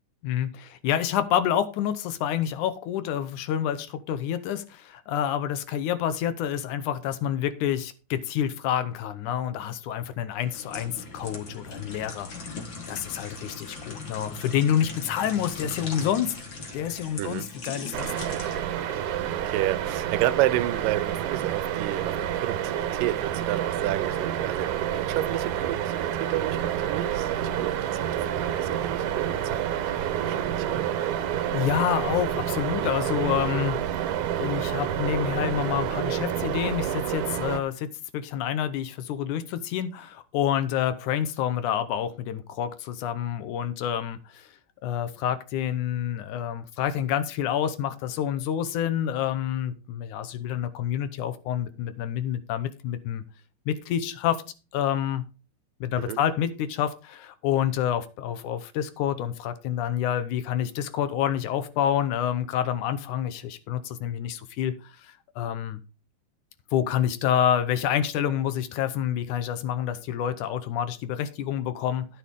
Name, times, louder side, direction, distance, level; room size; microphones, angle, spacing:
voice 1, 0.2-16.3 16.7-18.3 31.5-33.8 34.4-37.9 38.1-44.5 44.8-53.2 53.7-54.4 54.7-55.2 55.8-65.8 66.7-72.1, left 10 dB, 75° left, 2.1 m, -28 dB
sound 1, 10.3-20.3 20.7-20.9, left 3 dB, 45° left, 1.7 m, -40 dB
voice 2, 17.2-17.5 19.5-30.9 56.0-56.2, right 16 dB, 90° right, 2.4 m, -30 dB
sound 2, 17.9-37.6, right 10 dB, 70° right, 2.1 m, -28 dB
10.0 x 9.6 x 3.6 m
omnidirectional pair, 3.8 m